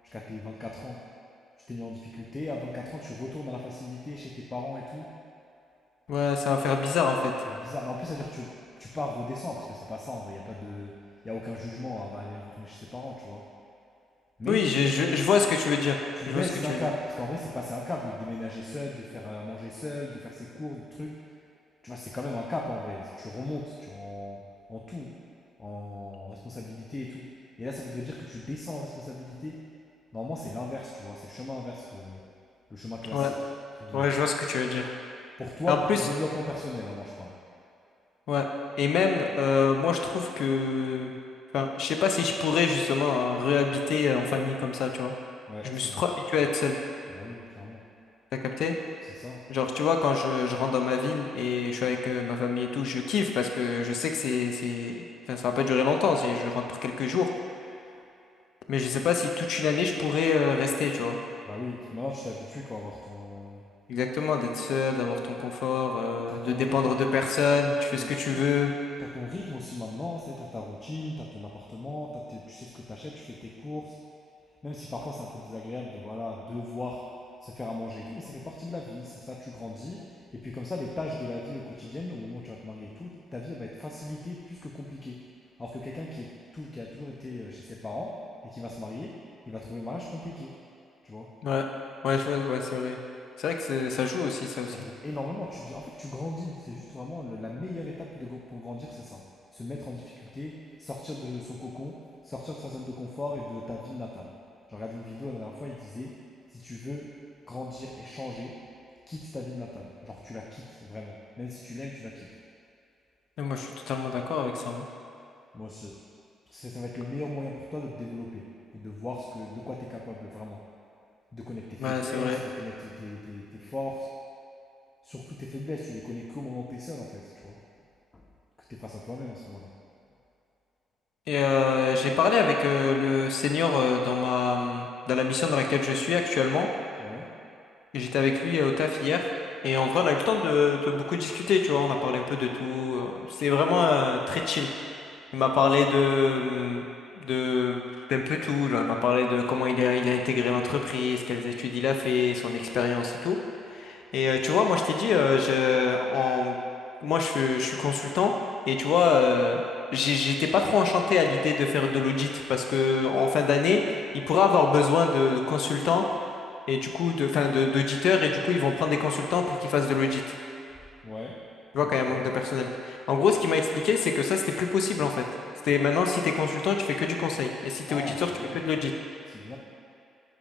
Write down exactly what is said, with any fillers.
Quand tu as vingt-quatre ans, tu t'es mis en difficulté, à vingt-quatre ans, tu retournes dans la facilité chez tes parents et tout. Ouais, ça va faire bizarre en fait. C'est bizarre, mais en plus, ça veut dire que tu, tu pars redescendre, parce que c'est pas ça en vrai, il n'y a, pas de, y a aucun jugement à aller retourner chez ses parents, tu vois. Mais oui, je, je, je vois ce que tu veux dire. Je vois ce que tu veux dire. Parce qu'en vrai, c'est passer un cap, de déménager seul, de faire euh, manger seul, de faire ses cours, des trucs. Tu vois, c'est quand même un cap en vrai. Tu remontes tu, en, en tout, en responsabilité et tout. Et là, ça veut dire que tu descends en responsabilité. Normalement, c'est l'inverse, tu vois, c'est le chemin inverse, le, le chemin classique. Ouais. ouais, je vois ce que tu veux dire. Pour toi, c'est le développement personnel, moi, je parle. Ouais, et même, euh, moi, je trouve que. Enfin, je sais pas si je pourrais justement réhabiter en famille comme ça, tu vois. Ouais, je me suis trop habitué à être seul. Ouais, T'as capté? C'est ça. Genre, tu vois, quand je, je rentre dans ma ville et je suis avec euh, ma famille et tout, je kiffe parce que je sais que c'est. c'est- Enfin, ça va pas durer longtemps, c'est- je rentre pour quelques jours. Mais je sais pas si toute une année je pourrais euh, rester, tu vois. Bah oui, maintenant tu t'habitues quoi, à avoir ton. Exactement, d'être seul, d'avoir ton confort, euh, de dépendre de personne, tu fais ce que tu veux. T'as ton rythme aussi maintenant, tu sais, t'as ta routine, t'as ton appartement, t'as tes- tu sais ce que t'achètes, tu fais tes courses. Même si parfois c'est un peu désagréable de voilà, devoir se faire à manger et tout, mais ça fait partie de la vie, c'est ça, tu grandis. Et puis comme ça, les tâches de la vie au quotidien, au moment où tu vas te marier et tout, ta vie elle va être facilitée plus que compliquée. Alors que quelqu'un qui, est tout, qui a toujours été euh, chez ses parents et qui va se marier, il va trouver le mariage compliqué. Tu vois? Ouais, ouais, je vois, ouais, c'est vrai. C'est vrai que c'est- ça joue aussi, ça aussi. Énormément, tu, en fait tu grandis, c'est juste vraiment le- la meilleure étape de- pour grandir, c'est ça. Se mettre en difficulté, sortir de son cocon, sortir de sa zone de confort et de ta ville natale. J'ai regardé une vidéo la dernière fois, il disait, si tu veux grandir et changer, quitte ta ville natale. Genre tu la quittes vraiment. Même si tu l'aimes, tu la quittes. Et moi, je suis totalement d'accord avec ça, hein. Moi aussi. Ça, ça va être le meilleur moyen pour toi de te développer et de voir ce que, de quoi tu es capable vraiment. De connaître tes Ouais, c'est vrai. faiblesses, de connaître tes, tes- tes forces. Surtout tes faiblesses, tu les connais qu'au moment où tu es seul en fait. Tu vois. Que tu es face à toi-même à ce moment-là. Et euh, j'ai parlé avec euh, le senior euh, dans ma, dans la mission dans laquelle je suis actuellement. Ouais. Et j'étais avec lui euh, au taf hier. Et en vrai, on a eu le temps de, de beaucoup discuter, tu vois. On a parlé un peu de tout. euh, C'est vraiment euh, très chill. Il m'a parlé de, de, d'un peu tout. Genre, il m'a parlé de comment il a, il a intégré l'entreprise, quelles études il a fait, son expérience et tout. Et euh, tu vois, moi je t'ai dit, euh, je, en- moi je, suis- je suis consultant et tu vois, euh, j'ai- j'étais pas trop enchanté à l'idée de faire de l'audit parce que en fin d'année, ils pourraient avoir besoin de consultants et du coup, de, enfin, de- d'auditeurs et du coup, ils vont prendre des consultants pour qu'ils fassent de l'audit. Ouais. Tu vois, quand il y a un manque de personnel. En gros, ce qu'il m'a expliqué, c'est que ça, c'était plus possible en fait. C'était maintenant, si t'es consultant, tu fais que du conseil. Et si t'es Ah, auditeur, tu fais que de l'audit. c'est bien.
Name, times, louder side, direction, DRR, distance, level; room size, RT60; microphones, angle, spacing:
voice 1, 0.1-1.0 1.7-5.1 7.4-8.5 8.8-11.0 11.2-13.5 14.4-15.2 16.1-21.2 21.8-25.1 25.6-27.3 27.6-29.6 30.1-32.2 32.7-33.3 33.8-34.1 35.4-37.3 45.5-46.0 47.1-47.8 49.0-49.4 61.5-63.6 66.1-67.3 68.0-68.5 69.0-74.0 74.6-77.0 77.4-85.2 85.6-89.2 89.5-90.5 91.0-91.3 94.6-99.2 99.5-104.3 104.7-106.2 106.5-107.1 107.5-108.6 109.1-112.3 115.5-116.0 116.5-118.4 118.7-120.7 121.3-124.1 125.0-127.6 128.1-128.3 128.7-129.7 137.0-137.3 171.0-171.4 171.8-172.2 177.9-178.6 179.2-179.6, left 2 dB, 25° left, -2 dB, 0.6 m, -37 dB
voice 2, 6.1-7.3 14.5-16.0 16.3-16.4 33.1-33.3 33.9-34.9 35.7-35.8 38.3-38.5 38.8-41.1 41.5-45.1 45.6-46.8 48.6-48.7 49.5-57.3 58.7-61.2 63.9-68.7 91.4-91.6 92.0-93.0 93.4-94.8 113.4-114.8 121.8-122.4 131.3-136.7 137.9-139.3 139.6-145.0 145.3-146.8 147.2-147.8 148.1-153.4 153.7-156.6 157.0-158.3 158.7-159.6 159.9-166.1 166.7-170.3 171.7-175.3 175.6-178.3 178.6-178.9, left 5 dB, 75° left, 4 dB, 0.4 m, -25 dB
9.7 x 5.2 x 2.5 m, 2.6 s
cardioid pair, 90°, 0 cm